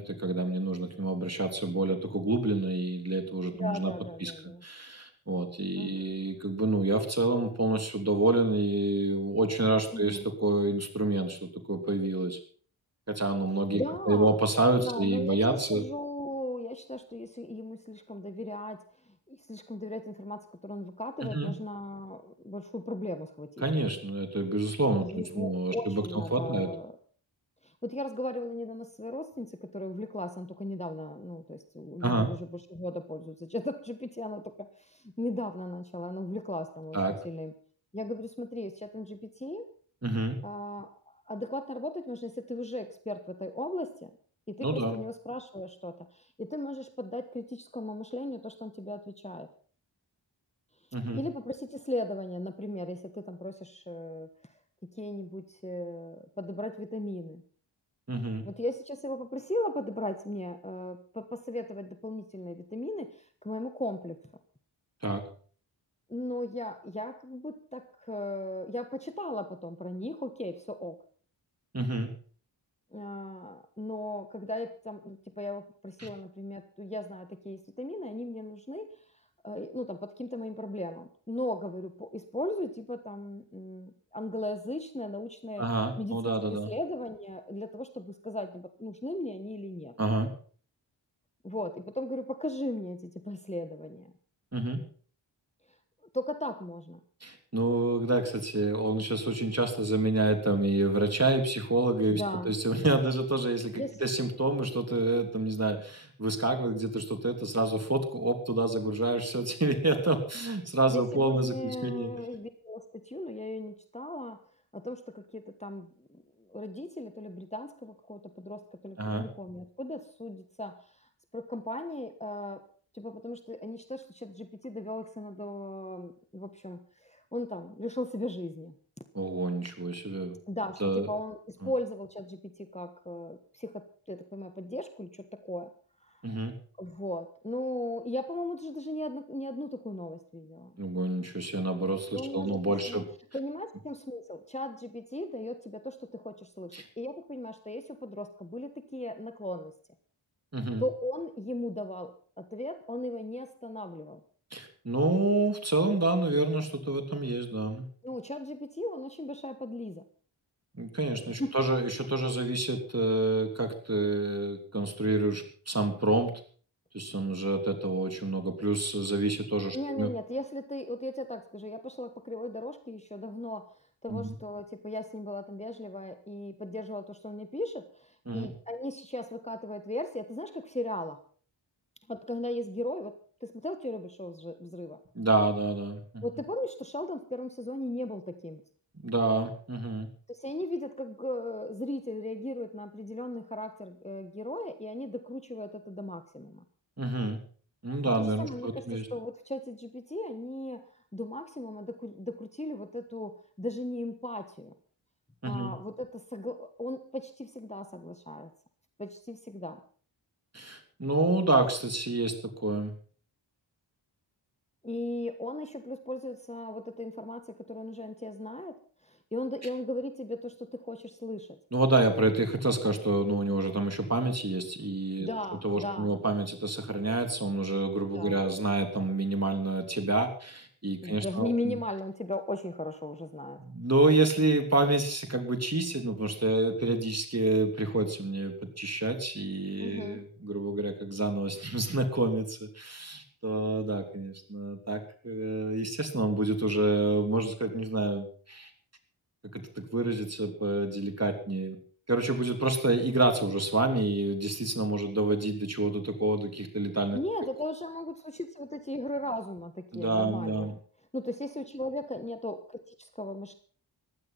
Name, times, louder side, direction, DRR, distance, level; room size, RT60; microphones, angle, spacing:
voice 1, 0.0-3.9 4.2-12.4 13.1-13.8 14.1-15.8 21.2-21.5 23.6-26.0 26.3-26.7 32.0-32.3 36.9-37.1 40.0-40.4 44.6-45.0 50.9-51.2 58.1-58.4 65.0-65.2 71.7-72.1 85.6-86.7 90.0-90.3 94.5-94.8 97.2-112.1 119.0-119.3 129.1-130.4 130.8-131.1 131.6-131.7 136.2-136.5 140.8-143.0 146.7-146.8 150.5-150.8 154.5-157.9 160.8-166.3 166.9-170.1 174.1-174.3 178.3-178.5 185.1-186.2 189.0-190.1 197.0-197.4 197.8-199.1 205.4-205.7 210.5-212.3 212.6-212.9 221.7-225.3 225.6-231.8 233.6-248.7 249.5-251.8 252.1-257.2 259.9-260.7, right 2 dB, 30° right, 5 dB, 3.1 m, -28 dB
voice 2, 3.6-4.6 5.8-5.9 9.9-10.2 13.7-14.4 14.8-18.8 19.3-23.6 25.0-27.0 27.6-37.0 37.2-37.5 37.9-39.7 40.4-41.0 41.3-44.1 44.5-49.5 51.1-54.3 54.8-57.4 58.4-64.2 66.1-71.0 72.9-78.9 79.4-85.7 86.0-89.9 91.4-94.1 96.1-97.0 102.1-102.6 103.7-103.9 110.9-114.4 114.7-122.6 122.9-128.7 130.5-135.7 136.0-136.2 136.8-140.9 142.1-143.0 143.3-149.7 150.8-154.2 158.0-160.0 161.3-161.6 169.7-173.7 174.0-181.2 182.1-185.0 186.2-188.6 190.3-196.6 198.1-204.7 205.4-208.5 209.0-209.8 214.8-221.6 223.5-223.6 225.2-226.1 228.1-228.4 231.0-233.6 239.8-240.2 257.1-260.8 261.1-263.5, left 1 dB, 15° left, 8 dB, 1.4 m, -37 dB
16.0 x 11.5 x 5.8 m, 0.44 s
wide cardioid pair, 45°, 47 cm